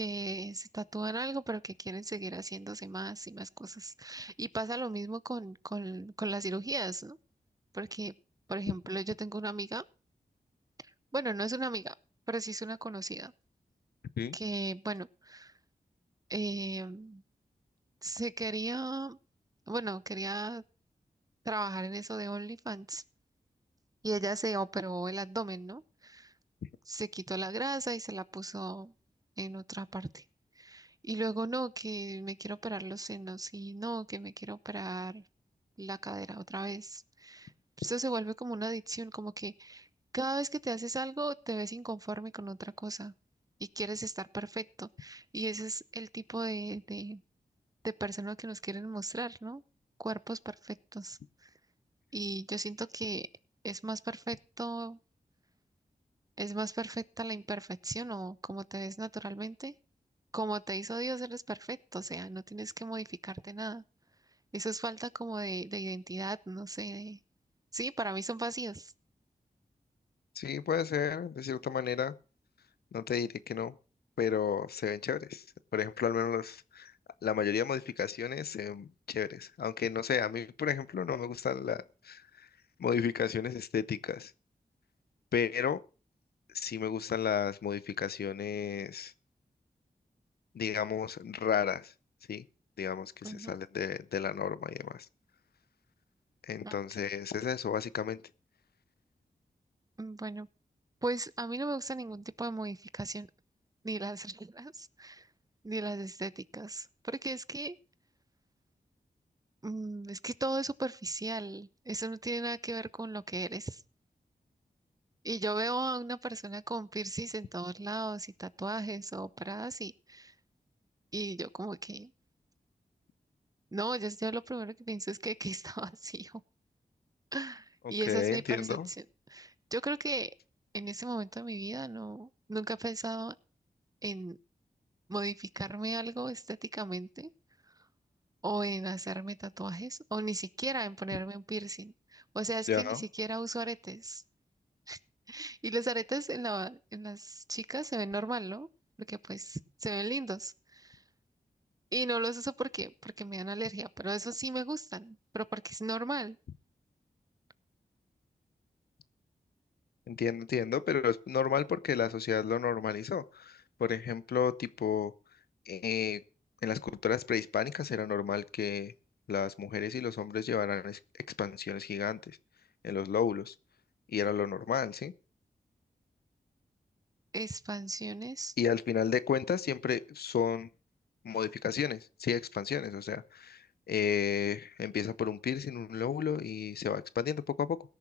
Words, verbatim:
que se tatúan algo, pero que quieren seguir haciéndose más y más cosas. Y pasa lo mismo con, con, con las cirugías, ¿no? Porque, por ejemplo, yo tengo una amiga, bueno, no es una amiga, pero sí es una conocida, Ok. que, bueno, eh, se quería, bueno, quería trabajar en eso de OnlyFans y ella se operó el abdomen, ¿no? Se quitó la grasa y se la puso en otra parte. Y luego no, que me quiero operar los senos y no, que me quiero operar la cadera otra vez. Eso se vuelve como una adicción, como que cada vez que te haces algo te ves inconforme con otra cosa y quieres estar perfecto. Y ese es el tipo de, de, de persona que nos quieren mostrar, ¿no? Cuerpos perfectos. Y yo siento que es más perfecto, es más perfecta la imperfección o como te ves naturalmente. Como te hizo Dios, eres perfecto, o sea, no tienes que modificarte nada. Eso es falta como de, de identidad, no sé. de- Sí, para mí son vacíos. Sí, puede ser, de cierta manera, no te diré que no, pero se ven chéveres. Por ejemplo, al menos los- la mayoría de modificaciones se ven chéveres. Aunque no sé, a mí, por ejemplo, no me gustan las modificaciones estéticas, pero sí me gustan las modificaciones, digamos, raras, ¿sí? Digamos que se Ujú. salen de, de la norma y demás. Ok. Entonces, es eso, básicamente. Mm, Bueno, pues a mí no me gusta ningún tipo de modificación, ni las reglas, ni las estéticas, porque es que, mm, es que todo es superficial, eso no tiene nada que ver con lo que eres. Y yo veo a una persona con piercings en todos lados y tatuajes o operadas y, y yo como que, no, yo, yo lo primero que pienso es que, que está vacío. Y Ok, esa es mi entiendo. percepción. Yo creo que en ese momento de mi vida no, nunca he pensado en modificarme algo estéticamente o en hacerme tatuajes o ni siquiera en ponerme un piercing. O sea, es que ni Ya. siquiera uso aretes. Y los aretes en la, en las chicas se ven normal, ¿no? Porque pues se ven lindos. Y no los uso porque, porque me dan alergia, pero eso sí me gustan, pero porque es normal. Entiendo, entiendo, pero es normal porque la sociedad lo normalizó. Por ejemplo, tipo, eh, en las culturas prehispánicas era normal que las mujeres y los hombres llevaran ex- expansiones gigantes en los lóbulos, y era lo normal, ¿sí? Expansiones. Y al final de cuentas siempre son modificaciones, sí, expansiones, o sea, eh, empieza por un piercing, un lóbulo y se va expandiendo poco a poco.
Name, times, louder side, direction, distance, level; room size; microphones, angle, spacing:
voice 1, 0.0-7.2 7.7-8.1 8.5-9.8 11.1-11.9 12.3-13.3 14.3-15.5 16.3-17.2 18.0-19.2 19.7-20.6 21.4-23.0 24.0-26.3 26.9-28.9 29.4-30.2 30.6-35.2 35.8-37.5 37.8-39.9 40.1-43.1 43.6-47.2 47.8-49.6 50.0-51.5 52.1-53.3 53.6-55.0 56.4-59.7 60.3-63.8 64.5-67.2 67.7-68.9 93.2-93.5 96.6-96.8 100.0-100.5 101.0-103.3 103.8-105.3 105.6-107.8 109.6-113.8 115.2-120.3 121.1-122.1 123.7-126.4 127.3-130.3 130.7-133.3 134.0-134.4 135.1-137.3 138.4-144.2 144.9-145.0 145.3-148.7 149.1-151.0 151.9-156.4 177.3-178.5, right 2 dB, 25° right, 0.7 m, -37 dB
voice 2, 70.4-72.1 72.9-73.7 74.2-75.4 75.7-76.9 77.2-82.2 82.8-84.3 85.3-85.8 86.5-89.1 90.5-91.9 92.3-92.4 92.8-95.1 96.5-98.2 127.8-128.9 142.7-143.0 160.1-165.1 165.7-166.2 166.6-168.9 169.3-171.0 171.4-172.4 172.8-173.5 174.1-175.1 178.6-180.7 181.2-183.6 183.9-187.8, left 7 dB, 85° left, 0.6 m, -32 dB
17.0 x 6.9 x 6.1 m
cardioid pair, 45°, 16 cm